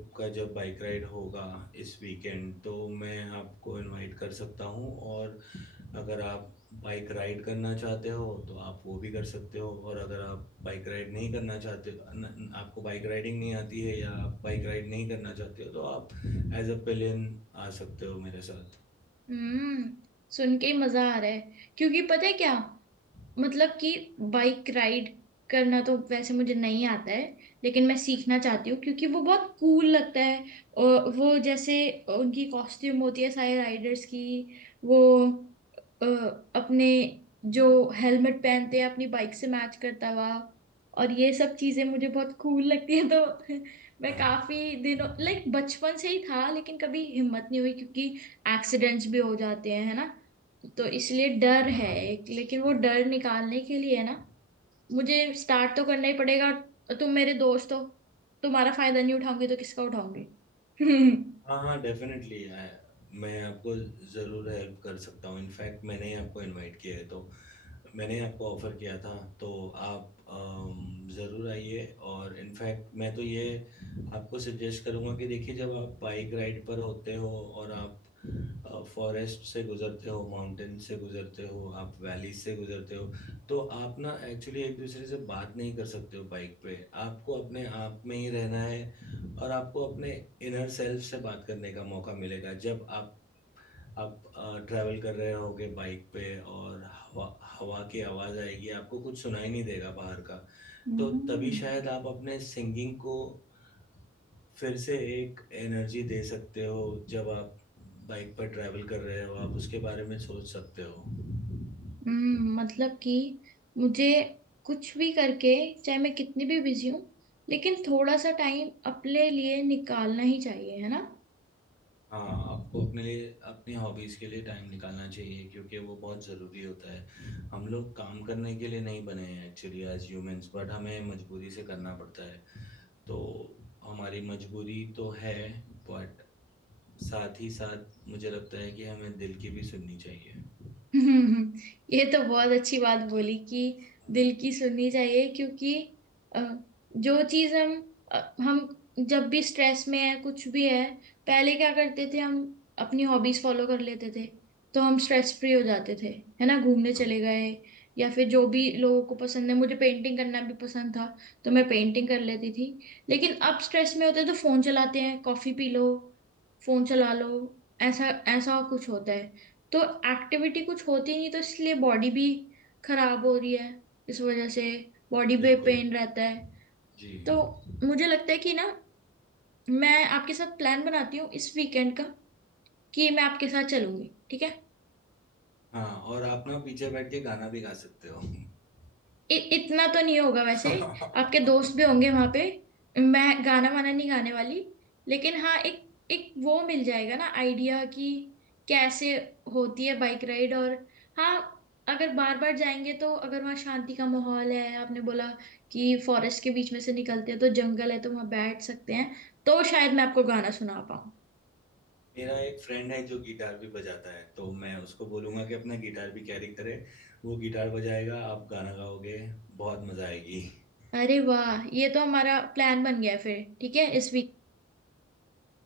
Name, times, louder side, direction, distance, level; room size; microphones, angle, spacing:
voice 1, 0.0-18.6 19.5-19.6 23.1-23.3 44.1-44.3 44.9-45.4 51.6-52.0 61.5-62.8 63.1-77.9 78.2-93.0 93.6-103.8 104.5-107.5 107.8-111.9 112.3-112.4 122.1-133.5 133.8-136.1 136.9-140.7 144.0-144.2 156.9-157.0 175.4-175.8 176.9-177.8 185.7-188.5 190.5-190.9 212.1-220.6, equal, 45° left, 3.2 m, -37 dB
voice 2, 19.3-20.0 20.3-22.8 23.4-25.2 25.5-27.3 27.6-35.5 36.0-40.5 41.0-50.2 50.8-54.2 54.9-57.9 58.4-60.3 60.8-61.4 100.9-101.6 112.1-113.4 113.8-114.3 114.7-117.1 117.5-121.1 140.9-145.9 146.3-146.6 146.9-151.0 151.3-154.4 154.7-157.7 158.0-166.1 166.7-167.5 167.8-169.5 169.7-172.5 172.8-173.8 174.1-176.5 177.3-178.8 179.7-182.1 182.9-184.6 189.3-190.8 191.1-192.6 192.9-194.7 195.1-195.8 196.1-198.3 198.7-200.8 201.2-201.6 201.9-211.1 220.9-224.2, right 3 dB, 45° right, 0.7 m, -26 dB
11.5 x 4.8 x 7.4 m
head